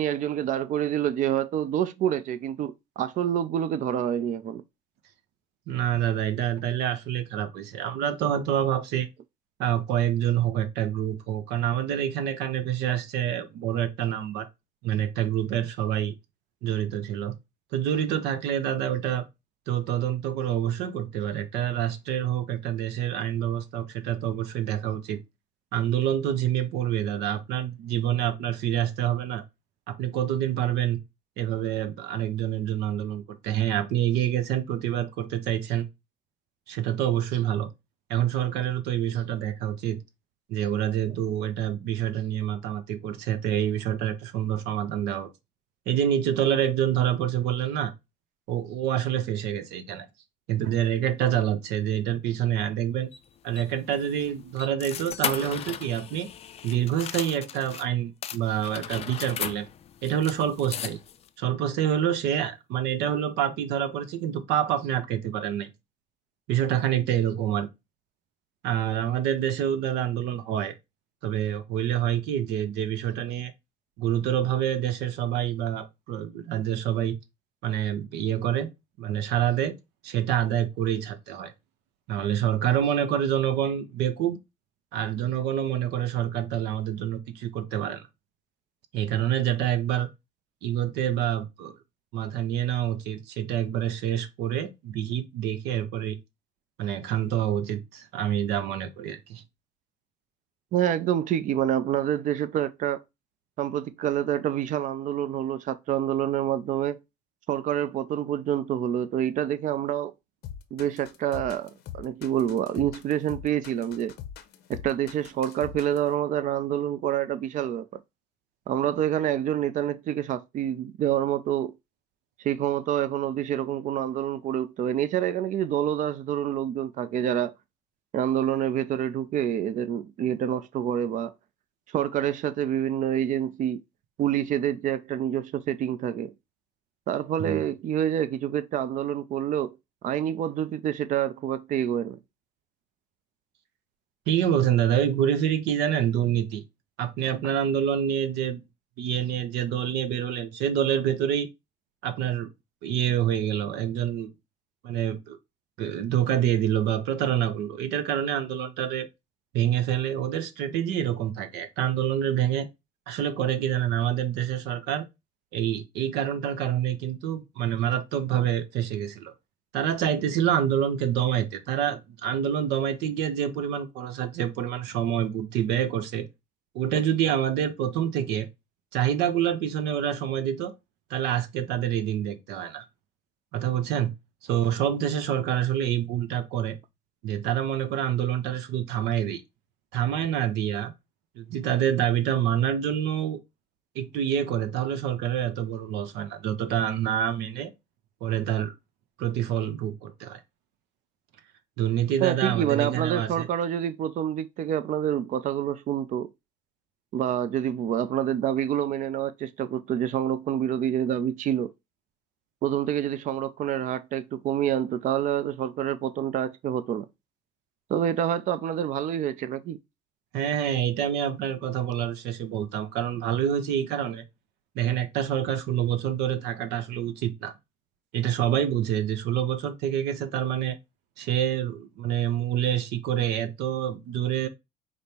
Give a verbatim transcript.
একজনকে দাঁড় করিয়ে দিল যে হয়তো দোষ করেছে, কিন্তু আসল লোকগুলোকে ধরা হয়নি এখনো। না দাদা, এটা তাইলে আসলে খারাপ হয়েছে। আমরা তো হয়তো ভাবছি আহ, কয়েকজন হোক, একটা গ্রুপ হোক, কারণ আমাদের এখানে কানে ভেসে আসছে বড় একটা নাম্বার, মানে একটা গ্রুপের সবাই জড়িত ছিল। তো জড়িত থাকলে দাদা ওটা তো তদন্ত করে অবশ্যই করতে পারে, একটা রাষ্ট্রের হোক, একটা দেশের আইন ব্যবস্থা হোক, সেটা তো অবশ্যই দেখা উচিত। আন্দোলন তো ঝিমিয়ে পড়বে দাদা, আপনার জীবনে আপনার ফিরে আসতে হবে না? আপনি কতদিন পারবেন এভাবে আরেকজনের জন্য আন্দোলন করতে? হ্যাঁ, আপনি এগিয়ে গেছেন, প্রতিবাদ করতে চাইছেন, সেটা তো অবশ্যই ভালো। এখন সরকারেরও তো এই বিষয়টা দেখা উচিত, যে ওরা যেহেতু এটা বিষয়টা নিয়ে মাতামাতি করছে, তো এই বিষয়টার একটা সুন্দর সমাধান দেওয়া উচিত। এই যে নিচু তলার একজন ধরা পড়ছে বললেন না, ও ও আসলে ফেঁসে গেছে এখানে। কিন্তু যে র্যাকেটটা চালাচ্ছে, যে এটার পিছনে দেখবেন, র্যাকেটটা যদি ধরা যাইতো তাহলে হয়তো কি আপনি দীর্ঘস্থায়ী একটা আইন বা একটা বিচার করলেন। এটা হলো স্বল্পস্থায়ী। স্বল্পস্থায়ী হলো সে, মানে এটা হলো পাপই ধরা পড়েছে, কিন্তু পাপ আপনি আটকাইতে পারেন নাই। বিষয়টা খানিকটা এরকম আর কি। আর আমাদের দেশেও দাদা আন্দোলন হয়, তবে হইলে হয় কি, যে যে বিষয়টা নিয়ে গুরুতর ভাবে দেশের সবাই বা প্র- রাজ্যের সবাই মানে ইয়ে করে, মানে সাড়া দেয়, সেটা আদায় করেই ছাড়তে হয়। নাহলে সরকারও মনে করে জনগণ বেকুব, আর জনগণও মনে করে সরকার তাহলে আমাদের জন্য কিছুই করতে পারে না। এই কারণে যেটা একবার ইগোতে বা মাথা নিয়ে নেওয়া উচিত, সেটা একবারে শেষ করে বিহিত দেখে এরপরে মানে ক্ষান্ত হওয়া উচিত, আমি যা মনে করি আর কি। হ্যাঁ, একদম ঠিকই। মানে আপনাদের দেশে তো একটা সাম্প্রতিককালে তো একটা বিশাল আন্দোলন হলো, ছাত্র আন্দোলনের মাধ্যমে সরকারের পতন পর্যন্ত হলো। তো এইটা দেখে আমরাও বেশ একটা, মানে কি বলবো, ইন্সপিরেশন পেয়েছিলাম যে একটা দেশের সরকার ফেলে দেওয়ার মতো একটা আন্দোলন করা একটা বিশাল ব্যাপার। আমরা তো এখানে একজন নেতা নেত্রীকে শাস্তি দেওয়ার মতো সেই ক্ষমতাও এখন অবধি সেরকম কোনো আন্দোলন করে উঠতে পারেনি। এছাড়া এখানে কিছু দলদাস ধরুন লোকজন থাকে যারা আন্দোলনের ভেতরে ঢুকে এদের ইয়েটা নষ্ট করে, বা সরকারের সাথে বিভিন্ন এজেন্সি, পুলিশ, এদের যে একটা নিজস্ব সেটিং থাকে, তার ফলে হুম। কি হয়ে যায়, কিছু ক্ষেত্রে আন্দোলন করলেও আইনি পদ্ধতিতে সেটা আর খুব একটা এগোয় না। ঠিকই বলছেন দাদা, ওই ঘুরে ফিরে কি জানেন, দুর্নীতি। আপনি আপনার আন্দোলন নিয়ে যে ইয়ে নিয়ে যে দল নিয়ে বের হলেন, সে দলের ভেতরেই আপনার ইয়ে হয়ে গেল একজন, মানে ধোকা দিয়ে দিল বা প্রতারণা করলো, এটার কারণে আন্দোলনটারে ভেঙে ফেলে। ওদের স্ট্র্যাটেজি এরকম থাকে, একটা আন্দোলনের ভেঙে আসলে করে কি জানেন, আমাদের দেশের সরকার এই এই কারণটার কারণে কিন্তু মানে মারাত্মক ভাবে ফেঁসে গেছিল। তারা চাইতেছিল আন্দোলনকে দমাইতে, তারা আন্দোলন দমাইতে গিয়ে যে পরিমাণ খরচ আর যে পরিমাণ সময় বুদ্ধি ব্যয় করছে, ওটা যদি আমাদের প্রথম থেকে চাহিদাগুলোর পিছনে ওরা সময় দিত, তাহলে আজকে তাদের এই দিন দেখতে হয় না। কথা বলছেন? তো সব দেশের সরকার আসলে এই ভুলটা করে, যে তারা মনে করে আন্দোলনটা শুধু থামায় দেই। থামায় না দিয়া যদি তাদের দাবিটা মানার জন্য একটু ইয়ে করে, তাহলে সরকারের এত বড় লস হয় না, যতটা না মেনে পরে তার প্রতিফল ভোগ করতে হয়। দুর্নীতি হ্যাঁ, দাদা ঠিকই। আমাদের মানে এখানেও আপনাদের আছে। সরকারও যদি প্রথম দিক থেকে আপনাদের কথাগুলো শুনতো, বা যদি আপনাদের দাবিগুলো মেনে নেওয়ার চেষ্টা করতো, যে সংরক্ষণ বিরোধী যে দাবি ছিল, প্রথম থেকে যদি সংরক্ষণের হারটা একটু কমিয়ে আনতো, তাহলে হয়তো সরকারের পতনটা আজকে হতো না। তবে এটা হয়তো আপনাদের ভালোই হয়েছে নাকি? হ্যাঁ হ্যাঁ, এটা আমি আপনার কথা বলার শেষে বলতাম, কারণ ভালোই হয়েছে এই কারণে, দেখেন একটা সরকার ষোলো বছর ধরে থাকাটা আসলে উচিত না। এটা সবাই বুঝে, যে ষোলো বছর থেকে গেছে তার মানে সে মানে মূলে শিকড়ে এত জোরে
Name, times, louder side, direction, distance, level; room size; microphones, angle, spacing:
voice 1, 0.0-4.6 100.7-103.0 103.6-107.0 107.5-110.1 110.7-114.1 114.7-117.9 118.7-121.7 122.4-127.5 128.1-131.3 131.9-133.8 134.2-136.3 137.1-139.8 140.0-142.2 202.2-206.3 207.1-211.7 212.6-217.1 217.9-219.8, right 10 dB, 50° right, 0.4 m, -27 dB
voice 2, 5.7-9.1 9.6-14.5 14.8-16.1 16.6-17.3 17.7-19.3 19.7-25.2 25.7-29.4 29.9-31.0 31.4-35.9 36.7-37.7 38.1-40.0 40.5-45.3 45.9-47.9 48.5-50.1 50.5-53.1 53.4-56.3 56.6-59.7 60.0-61.0 61.4-65.7 66.5-67.7 68.6-70.7 71.2-73.5 74.0-77.2 77.6-78.7 79.0-79.8 80.0-81.5 82.1-84.4 84.9-88.1 88.9-90.1 90.6-91.8 92.1-96.2 96.8-99.4 137.4-137.6 144.3-146.6 147.0-148.6 149.0-151.5 152.0-152.5 152.8-154.3 154.8-155.4 155.8-159.1 159.5-162.7 163.1-165.1 165.5-169.3 169.7-176.3 176.7-178.5 178.9-180.7 181.1-182.9 183.5-184.1 184.4-186.8 187.2-189.4 189.9-190.9 191.4-193.4 194.0-197.7 198.2-198.7 199.2-200.4 201.8-203.5 220.3-224.2 224.7-227.5 228.1-230.8 231.2-234.5, right 10 dB, 90° right, 0.6 m, -27 dB
sound 1, 53.1-57.9 58.2-61.3, left 9 dB, 35° left, 0.3 m, -36 dB
sound 2, 110.4-116.1, left 9 dB, 75° left, 0.7 m, -41 dB
5.1 x 2.0 x 4.2 m
cardioid pair, 110°, 17 cm